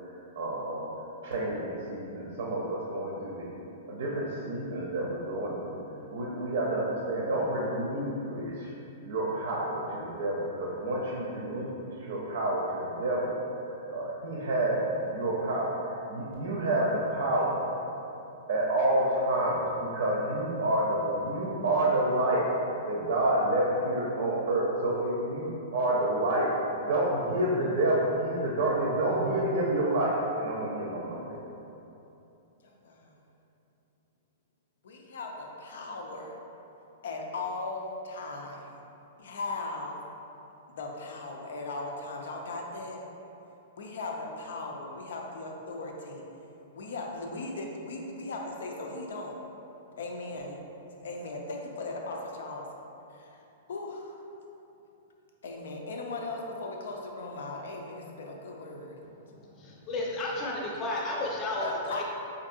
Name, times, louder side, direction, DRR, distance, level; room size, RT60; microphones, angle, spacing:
voice 1, 0.3-0.9 1.2-3.5 3.9-5.8 6.1-8.7 9.0-11.7 12.0-13.4 13.7-17.6 18.5-22.5 22.9-31.2, right 1 dB, 75° right, -4 dB, 0.6 m, -29 dB
voice 2, 32.6-33.1 34.8-36.4 37.0-38.8 39.2-40.0 40.7-43.0 43.8-46.2 46.7-49.3 50.0-50.6 51.0-52.7 53.1-53.4 53.7-54.2 55.4-58.9 61.6-62.0, left 3 dB, 80° left, 1 dB, 0.5 m, -38 dB
voice 3, 59.6-62.0, left 1 dB, 25° left, -3 dB, 0.6 m, -32 dB
4.6 x 2.6 x 2.6 m, 2.9 s
hypercardioid pair, 150°, 0 cm